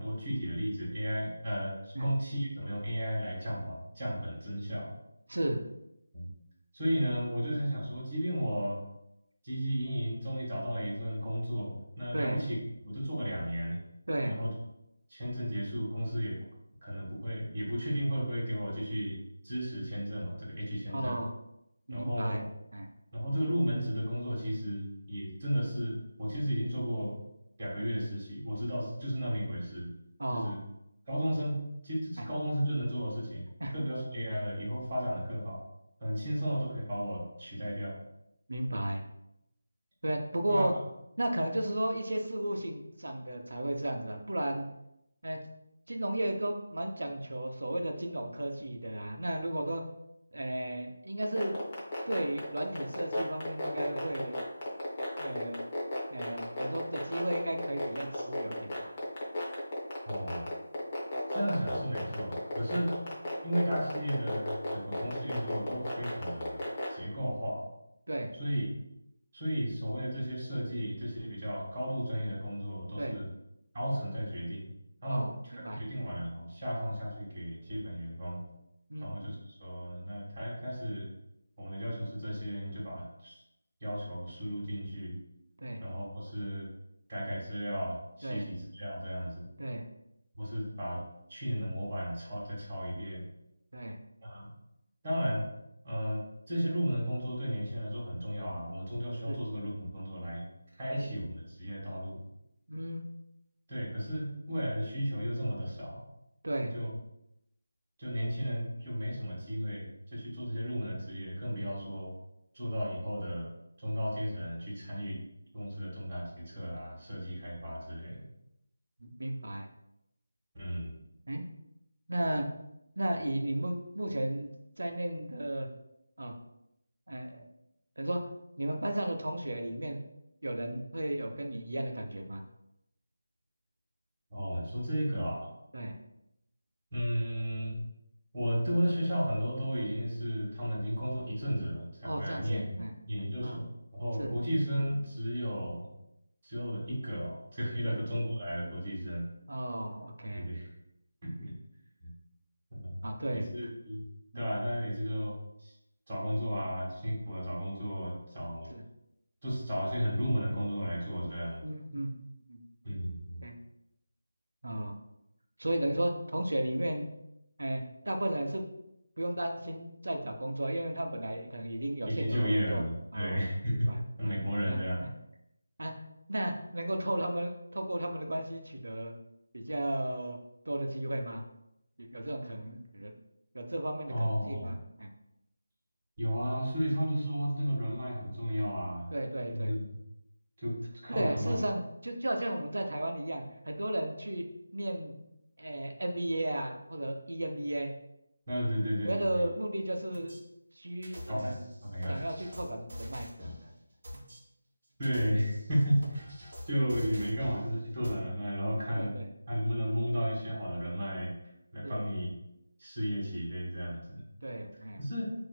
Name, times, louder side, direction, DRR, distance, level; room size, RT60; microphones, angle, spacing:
voice 1, 0.0-4.9 6.1-6.3 6.7-8.8 9.4-12.6 12.9-13.8 14.2-14.5 15.1-16.4 16.8-19.2 19.4-21.2 21.9-22.5 23.1-27.2 27.6-29.9 30.4-30.6 31.1-33.4 33.7-35.6 36.0-37.9 40.5-40.7 60.0-60.5 61.3-62.9 63.4-66.6 66.9-67.7 68.4-68.6 69.3-73.3 73.7-74.7 75.0-78.4 79.0-81.1 81.6-83.4 83.8-85.2 85.8-86.7 87.1-89.5 90.3-91.0 91.3-93.3 94.2-94.5 95.0-95.4 95.8-100.4 100.8-102.2 103.7-106.0 106.7-106.9 108.0-112.1 112.5-113.5 113.8-115.2 115.5-118.2 120.5-121.0 134.3-135.5 136.9-137.8 138.3-142.8 143.1-143.7 143.9-145.9 146.4-149.3 150.3-150.7 151.2-151.5 152.0-152.1 152.7-153.1 153.3-154.0 154.3-155.3 155.6-155.7 156.1-158.7 159.4-161.6 162.8-163.4 172.0-173.9 174.2-175.0 184.1-184.8 186.2-189.1 189.5-189.8 190.6-190.8 191.0-191.5 198.5-199.4 201.3-201.5 201.8-202.2 205.0-206.2 206.6-209.2 209.5-211.3 211.7-212.3 212.8-214.2 215.0-215.2, equal, 20° right, -6 dB, 1.2 m, -33 dB
voice 2, 5.3-5.6 12.1-12.4 14.1-14.4 20.9-21.3 21.9-22.4 22.7-22.9 30.2-30.5 32.2-32.3 33.6-33.7 38.5-39.0 40.0-40.7 41.2-44.6 45.2-45.4 45.9-49.8 50.3-51.5 52.1-54.4 55.2-55.6 56.1-58.9 68.1-68.3 73.0-73.2 75.1-75.4 75.6-76.1 78.9-79.3 85.6-85.8 88.2-88.5 89.6-89.8 93.7-94.0 99.3-99.4 100.9-101.1 102.7-103.1 106.4-106.7 119.0-119.7 121.3-121.5 122.1-122.5 123.0-124.5 124.8-125.7 126.2-126.3 127.1-127.5 128.0-128.2 128.6-130.0 130.4-132.4 135.7-136.0 142.0-142.9 143.4-143.6 144.2-144.3 147.8-148.0 149.5-150.4 153.0-153.5 154.3-154.5 158.7-158.8 161.6-162.6 163.4-163.6 164.6-164.9 165.6-167.1 167.6-168.6 169.2-172.8 173.1-173.4 173.9-174.3 174.7-174.8 175.8-175.9 176.3-179.1 179.5-180.4 180.7-181.4 182.0-183.1 183.5-185.1 189.1-189.7 191.2-194.4 194.7-195.1 195.6-197.9 199.0-200.4 200.8-201.6 202.1-203.7 208.9-209.3 211.8-212.0 214.4-215.0, right 1 dB, 90° right, 3 dB, 0.5 m, -34 dB
sound 1, 51.2-66.9, left 1 dB, 15° left, 0.5 m, -34 dB
sound 2, 200.1-200.4 201.0-203.6 204.0-204.4 204.9-207.6 208.0-208.1, left 1 dB, 35° right, 0.7 m, -45 dB
5.9 x 2.5 x 2.2 m, 0.83 s
figure-of-eight pair, 180°, 0 cm